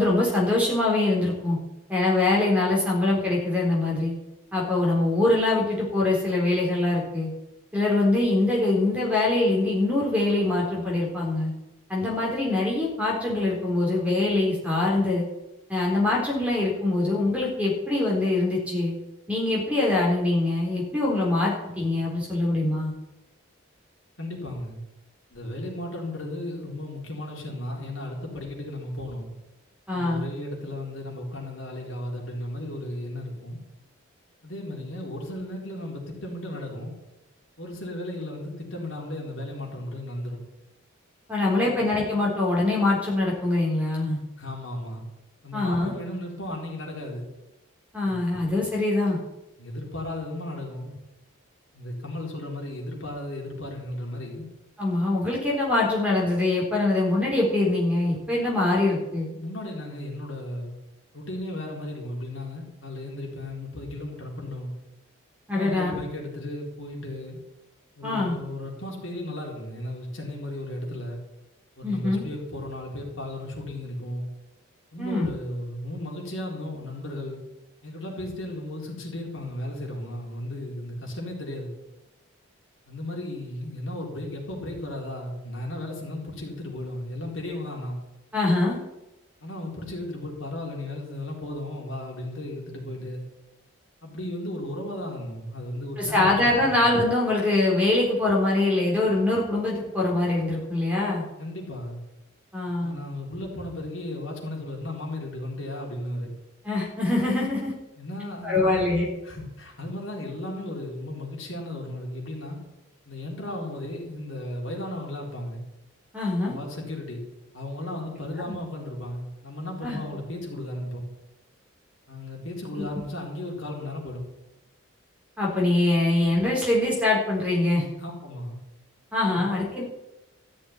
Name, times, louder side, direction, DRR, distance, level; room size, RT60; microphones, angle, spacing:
voice 1, 0.0-1.6 1.9-4.1 4.5-7.3 7.7-11.5 11.9-15.2 15.7-18.9 19.3-22.9 29.9-30.3 41.3-44.2 45.5-45.9 47.9-49.2 54.8-59.3 65.5-66.0 68.0-68.4 71.8-72.2 75.0-75.3 88.3-88.8 96.0-101.2 102.5-102.9 106.6-107.7 108.4-109.1 116.1-116.5 118.5-118.6 119.8-120.0 122.8-122.9 125.4-127.8 129.1-129.8, left 2 dB, 5° right, -3 dB, 4.0 m, -23 dB
voice 2, 24.2-24.8 25.3-29.3 29.9-33.6 34.4-36.9 37.6-40.4 41.6-41.8 44.4-45.0 45.4-47.3 48.0-48.2 49.6-50.9 51.7-54.4 59.3-60.7 61.1-64.7 65.5-67.4 68.0-71.2 71.8-74.2 74.9-77.4 77.8-81.7 82.8-88.0 89.4-93.2 94.0-96.8 101.4-102.0 102.8-106.3 108.0-108.9 109.2-112.6 113.1-115.6 116.4-117.2 117.5-121.1 122.1-124.3 128.0-128.6 129.3-129.4, left 1 dB, 70° left, -1 dB, 4.0 m, -35 dB
13.5 x 6.5 x 10.0 m, 0.96 s
head